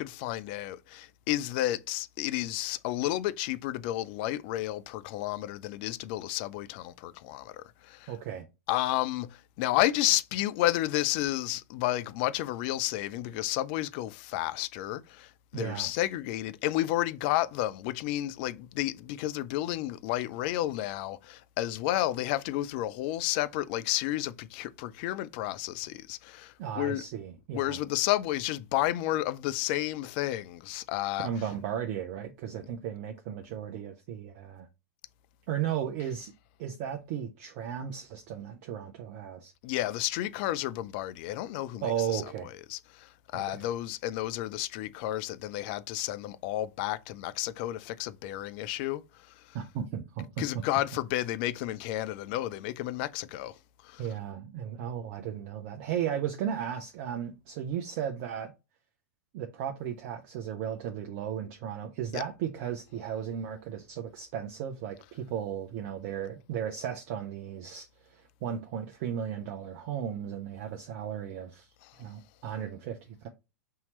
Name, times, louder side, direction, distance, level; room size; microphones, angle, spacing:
voice 1, 0.0-8.1 8.7-27.0 27.5-31.3 39.6-49.6 50.4-54.1 62.1-62.2 71.8-72.0, left 15 dB, 40° left, 0.4 m, -31 dB
voice 2, 8.1-8.5 15.5-15.9 26.6-27.8 31.2-34.7 35.5-36.3 36.6-39.5 41.8-42.5 43.3-43.7 49.5-50.6 54.0-58.5 59.3-73.3, right 9 dB, 40° right, 0.6 m, -35 dB
5.5 x 2.8 x 3.1 m
figure-of-eight pair, 95°, 9 cm